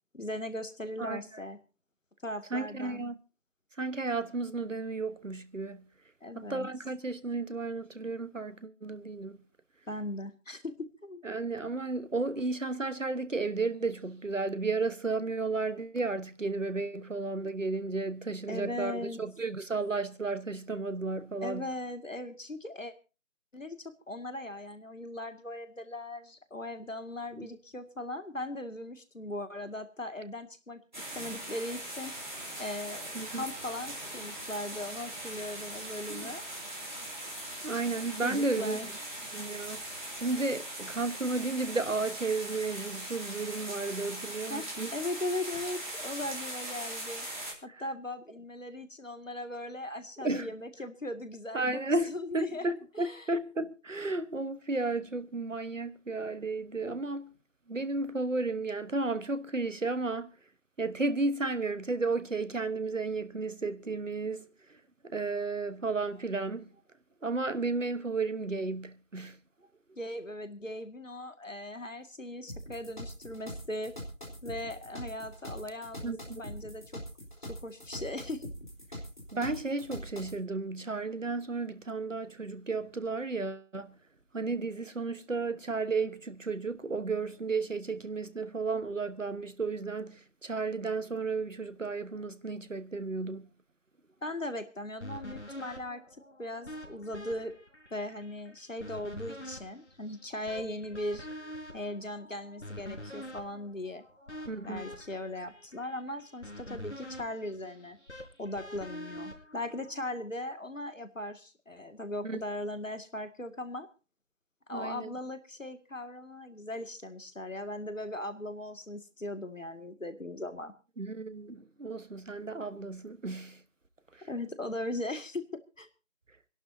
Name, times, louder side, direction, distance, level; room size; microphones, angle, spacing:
voice 1, 0.1-1.6 2.2-3.1 6.2-6.7 9.9-11.2 18.5-19.2 21.4-22.9 23.5-30.8 31.1-32.1 32.6-36.4 38.2-38.9 44.5-47.3 47.6-51.8 52.1-52.7 52.9-53.3 70.0-73.9 74.4-77.0 77.5-78.5 94.2-96.0 96.4-97.5 97.9-101.3 101.7-104.0 104.6-108.0 108.4-113.9 114.7-120.7 124.2-125.5 125.8-125.9, left 1 dB, 80° left, 2.2 m, -39 dB
voice 2, 2.5-3.2 3.8-5.8 6.3-9.4 11.2-21.6 27.4-27.5 33.1-33.4 36.1-36.3 37.6-38.9 39.3-39.8 40.2-44.9 50.2-50.5 51.5-57.3 57.7-60.3 60.8-64.8 65.0-66.7 67.2-69.4 76.0-76.4 79.3-83.9 84.3-93.5 104.5-104.9 112.2-112.4 114.7-115.1 121.0-123.6 124.1-124.3, right 3 dB, 75° right, 1.3 m, -33 dB
sound 1, 30.9-47.5, right 1 dB, 40° right, 3.6 m, -40 dB
sound 2, 72.5-80.4, equal, 40° left, 4.1 m, -43 dB
sound 3, 95.0-110.2, left 1 dB, 60° left, 4.9 m, -46 dB
27.5 x 11.5 x 2.7 m
figure-of-eight pair, 175°, 38 cm